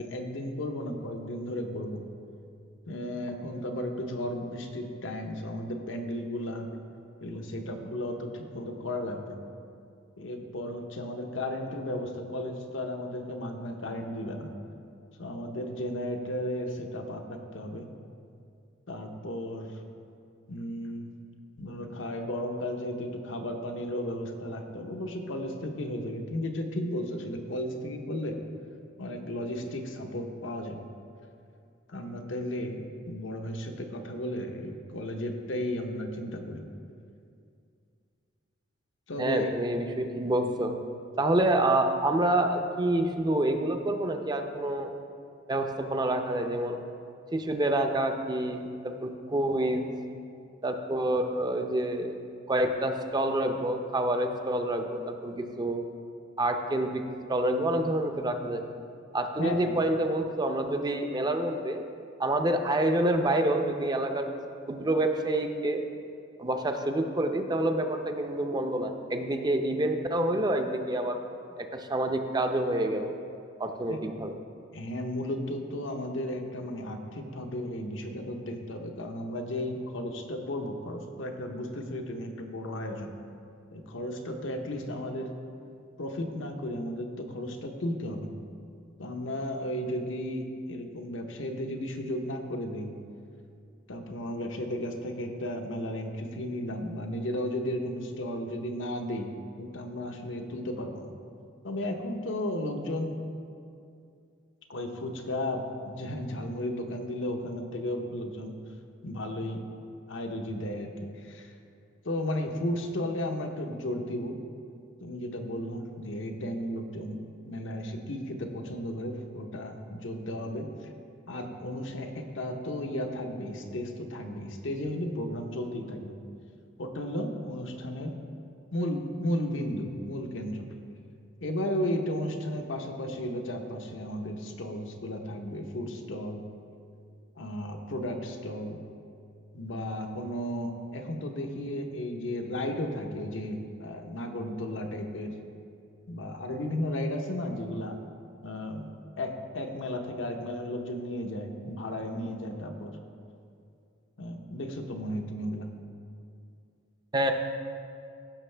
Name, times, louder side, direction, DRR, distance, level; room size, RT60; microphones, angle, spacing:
voice 1, 0.0-2.0 2.9-6.7 7.2-9.4 10.2-14.6 15.2-17.9 18.9-19.8 20.5-21.1 21.6-28.4 29.0-30.9 31.9-32.8 33.1-36.7 39.1-39.5 59.4-59.8 73.9-74.0 74.7-83.1 83.7-85.3 86.0-88.3 89.0-92.9 93.9-99.3 99.6-101.1 101.6-103.2 104.7-108.5 109.0-109.7 110.1-111.5 112.0-114.4 115.0-120.7 121.3-126.2 126.8-128.1 128.7-130.7 131.4-136.5 137.4-138.8 139.5-145.4 146.1-148.0 148.4-153.0 154.2-155.7, left 1 dB, 75° left, 4 dB, 0.9 m, -34 dB
voice 2, 39.2-40.7 41.2-44.9 45.5-46.8 47.3-49.9 50.6-52.2 52.5-55.8 56.4-58.6 59.1-61.8 62.2-64.3 64.7-65.8 66.4-71.2 71.6-73.1 73.6-74.4 157.1-157.3, right 1 dB, 20° right, 5 dB, 0.5 m, -27 dB
15.0 x 6.3 x 3.3 m, 2.4 s
head